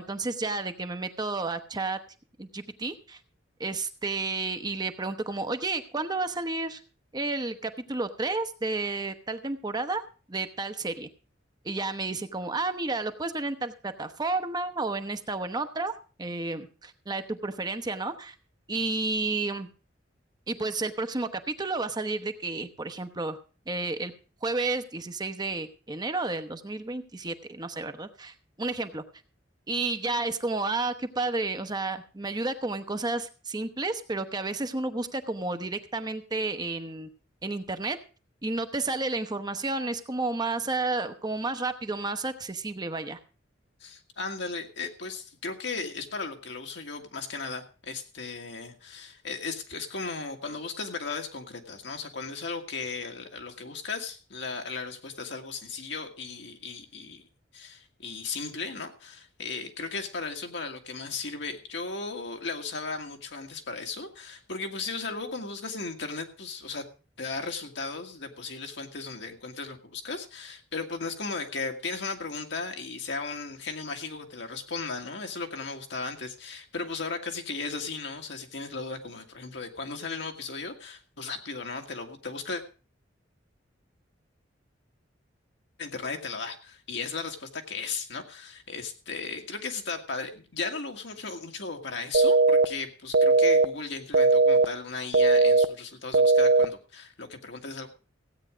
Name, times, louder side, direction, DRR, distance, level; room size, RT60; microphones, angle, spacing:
voice 1, 0.0-2.0 2.4-3.2 3.6-6.8 7.1-10.0 10.3-11.1 11.6-18.3 18.7-19.7 20.5-23.4 23.7-24.1 24.4-29.0 29.7-37.1 37.4-38.0 38.4-43.2, right 3 dB, 20° right, 9 dB, 0.9 m, -31 dB
voice 2, 43.8-57.2 57.5-66.8 67.2-82.6 85.8-97.9, left 4 dB, 70° left, 4 dB, 1.8 m, -36 dB
sound 1, 92.1-92.6 93.1-93.6 94.1-94.6 95.1-95.6 96.1-96.6, right 3 dB, 65° right, 0.7 m, -19 dB
16.0 x 8.8 x 5.0 m, 0.36 s
head